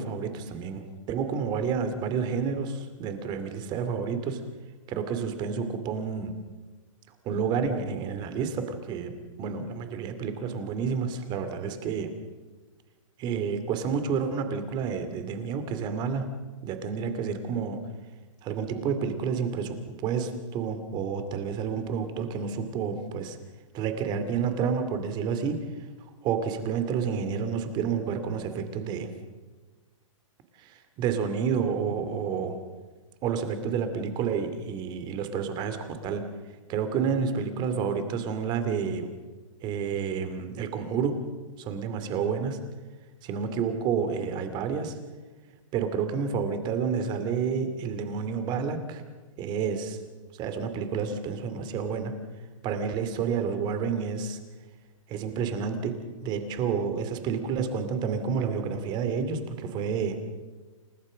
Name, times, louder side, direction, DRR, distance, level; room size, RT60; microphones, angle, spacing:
voice 1, 0.0-4.4 4.9-6.3 7.2-9.1 9.4-12.1 13.2-16.2 16.6-17.8 18.4-23.4 23.7-25.6 26.2-29.1 30.6-32.6 33.2-36.2 36.7-39.1 39.6-41.1 41.6-42.6 43.2-45.0 45.7-49.0 49.4-50.0 50.4-52.1 52.6-54.4 55.1-56.0 56.2-60.2, right 6 dB, 25° right, 8 dB, 2.5 m, -29 dB
29.5 x 17.0 x 6.4 m, 1.3 s
hypercardioid pair, 155°, 17 cm